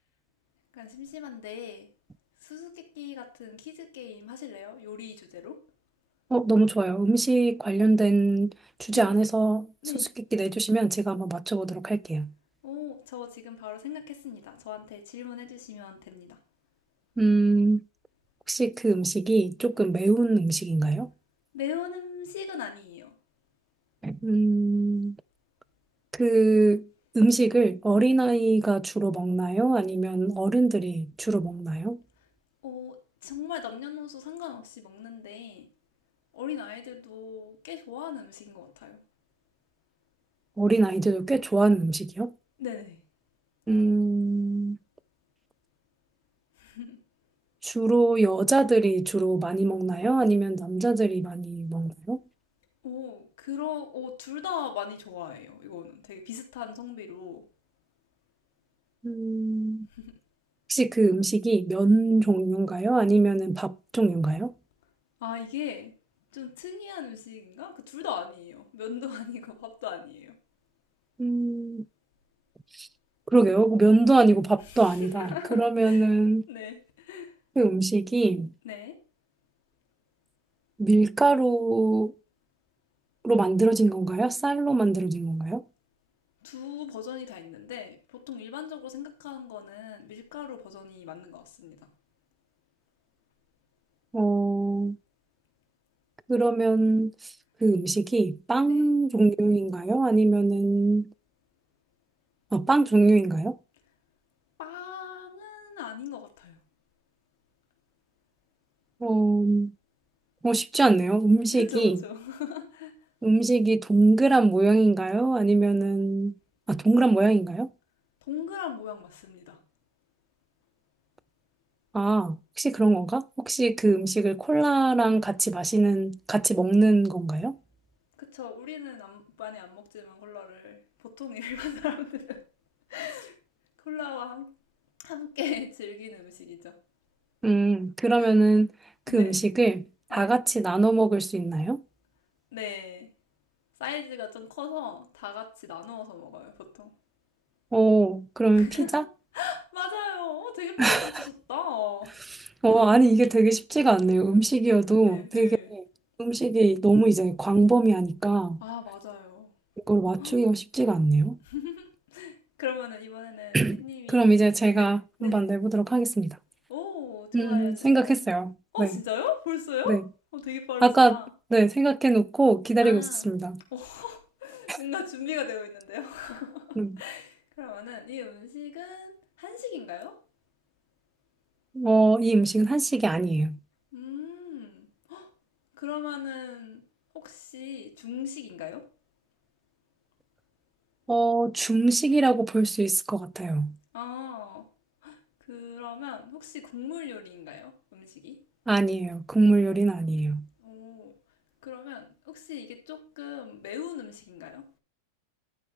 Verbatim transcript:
약간 심심한데 수수께끼 같은 퀴즈 게임 하실래요? 요리 주제로? 어, 너무 좋아요. 음식 관련된 주제 안에서 네. 수수께끼 내주시면 제가 한번 맞춰보도록 할게요. 오, 저 지금 바로 생각했습니다. 저한테 질문해 주시면 됩니다. 음, 혹시 그 음식이 조금 매운 음식인가요? 매운 음식은 아니에요. 음, 그 음식을 어린아이가 주로 먹나요? 아니면 어른들이 주로 먹나요? 어, 정말 남녀노소 상관없이 먹는데 어린 아이들도 꽤 좋아하는 음식인 것 같아요. 어린아이들도 꽤 좋아하는 음식이요? 네네. 음, 주로 여자들이 주로 많이 먹나요? 아니면 남자들이 많이 먹나요? 오, 그러, 오, 둘 다 많이 좋아해요. 이거는 되게 비슷한 성비로. 음, 혹시 그 음식이 면 종류인가요? 아니면은 밥 종류인가요? 아, 이게 좀 특이한 음식인가? 그 둘 다 아니에요. 면도 아니고 밥도 아니에요. 음, 그러게요. 면도 아니고 밥도 아니다. 그러면은 네. 그 음식이 네. 밀가루로 만들어진 건가요? 쌀로 만들어진 건가요? 두 버전이 다 있는데 보통 일반적으로 생각하는 거는 밀가루 버전이 맞는 것 같습니다. 어, 그러면 그 음식이 네. 빵 종류인가요? 아니면은, 어, 빵 종류인가요? 빵은 아닌 것 같아요. 어, 어, 쉽지 않네요. 그쵸, 음식이, 그쵸. 음식이 동그란 모양인가요? 아니면은, 아, 동그란 모양인가요? 동그란 모양 맞습니다. 아, 혹시 그런 건가? 혹시 그 음식을 콜라랑 같이 마시는, 같이 먹는 건가요? 그쵸. 우리는 안- 많이 안 먹지만 콜라를 보통 일반 사람들은 콜라와 함- 함께 즐기는 음식이죠. 음, 그러면은 그 네. 음식을 다 같이 나눠 먹을 수 있나요? 네. 사이즈가 좀 커서 다 같이 나누어서 먹어요, 보통. 어, 그러면 피자? 맞아요. 어, 되게 빨리 맞추셨다. 어, 아니, 이게 되게 쉽지가 않네요. 음식이어도 네, 되게 네. 음식이 너무 이제 광범위하니까 아, 맞아요. 이걸 맞추기가 쉽지가 않네요. 그러면은 이번에는 그럼 이제 삐님이 제가 한번 네. 내보도록 하겠습니다. 오, 음, 좋아요, 좋아요. 생각했어요. 어, 네, 진짜요? 벌써요? 네. 어, 되게 아까, 빠르시다. 네, 생각해놓고 기다리고 아, 있었습니다. 어, 뭔가 준비가 되어 있는데요. 음. 그러면은 이 음식은 한식인가요? 어, 이 음식은 한식이 아니에요. 음, 그러면은 혹시 중식인가요? 어, 중식이라고 볼 수 있을 것 같아요. 아, 그러면 혹시 국물 요리인가요? 음식이? 아니에요. 국물 요리는 아니에요. 오, 그러면 혹시 이게 조금 매운 음식인가요?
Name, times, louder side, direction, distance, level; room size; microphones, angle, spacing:
voice 1, 0.7-1.9 2.4-5.6 8.9-9.1 9.8-10.1 12.6-16.4 21.5-23.1 32.6-33.0 33.2-35.7 36.3-39.0 42.6-43.0 46.6-47.0 52.8-57.4 59.9-60.1 65.2-65.9 66.3-70.4 74.7-76.1 76.5-77.3 78.6-79.0 86.4-91.8 98.7-98.9 104.6-106.6 111.5-112.9 118.2-119.6 128.2-132.4 132.9-133.3 133.8-134.5 135.0-136.8 138.2-138.3 139.1-139.4 140.1-140.3 142.5-143.1 143.8-146.9 148.6-149.1 149.3-152.1 152.7-152.9 155.0-155.7 158.6-159.5 160.2-160.4 161.5-164.3 164.7-164.9 165.2-165.4 166.7-168.3 168.7-170.0 170.3-171.3 172.8-173.3 173.7-180.1 183.9-185.3 185.7-186.8 187.1-188.8 193.9-194.7 195.0-195.2 195.5-198.4 200.6-201.1 201.6-204.6, left 10 dB, 70° left, 3.2 m, -37 dB
voice 2, 6.3-8.5 8.8-9.7 10.0-12.3 17.2-17.8 18.5-21.1 24.0-25.2 26.1-26.8 27.1-32.0 40.6-42.3 43.7-44.8 47.6-52.2 59.0-59.9 60.7-64.5 71.2-71.8 72.8-72.9 73.3-76.4 77.6-78.5 80.8-82.1 83.2-85.6 94.1-95.0 96.3-97.1 97.6-101.1 102.5-103.6 109.0-109.7 110.4-112.0 113.2-116.3 116.7-117.7 121.9-127.5 137.4-138.7 139.1-139.8 140.1-141.8 147.7-149.0 150.8-151.1 152.6-155.8 156.2-158.6 159.9-161.4 163.5-163.8 164.1-166.4 167.3-168.9 169.9-170.0 170.8-171.2 171.5-173.6 174.7-174.8 176.8-177.0 181.7-183.6 191.1-193.8 198.7-200.5, right 3 dB, 10° right, 0.4 m, -23 dB
12.5 x 8.7 x 3.6 m
hypercardioid pair, 120°, 0 cm